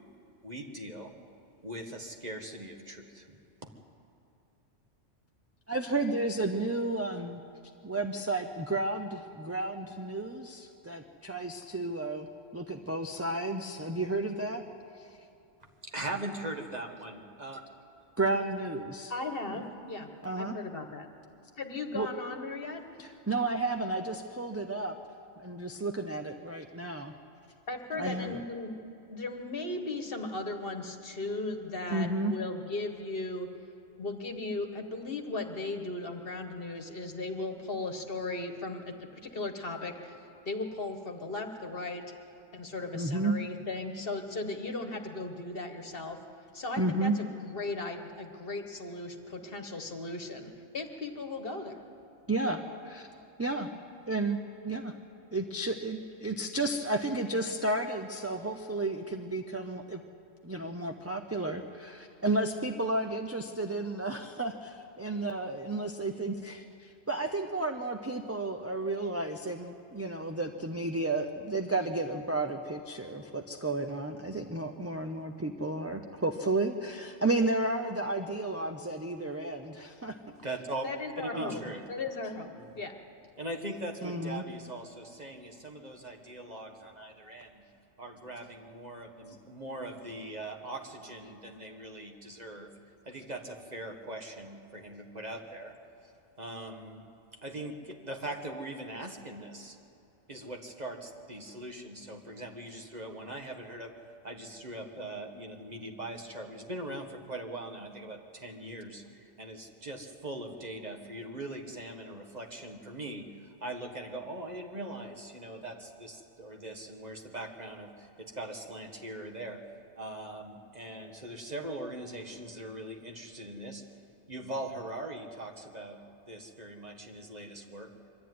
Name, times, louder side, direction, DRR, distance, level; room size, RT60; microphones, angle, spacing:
voice 1, 0.4-1.1 1.6-3.7 15.8-17.6 19.5-19.6 80.4-80.9 81.2-81.8 82.6-82.7 83.4-87.6 88.0-92.7 93.0-95.8 96.4-97.1 97.4-99.8 100.3-103.9 104.2-113.3 113.6-119.6 120.0-123.8 124.3-126.0 126.3-127.9, right 1 dB, 35° right, 3 dB, 1.6 m, -41 dB
voice 2, 5.7-7.4 7.8-12.3 12.5-14.6 15.0-15.1 18.2-19.1 20.2-20.6 21.9-22.1 23.0-25.0 25.4-27.1 27.9-28.4 31.9-32.3 42.9-43.4 46.8-47.2 52.3-53.1 53.4-53.7 54.1-54.4 54.6-54.9 55.3-60.0 60.4-80.2 81.3-81.6 84.0-84.4, right 2 dB, 15° right, 4 dB, 0.7 m, -32 dB
voice 3, 19.1-20.1 20.4-21.1 21.6-22.8 27.7-28.7 29.1-33.5 34.0-40.2 40.4-42.0 42.5-46.2 46.5-51.8 80.8-81.6 81.9-83.0, left 2 dB, 55° left, 5 dB, 1.7 m, -37 dB
23.5 x 13.0 x 9.5 m, 2.9 s
omnidirectional pair, 1.2 m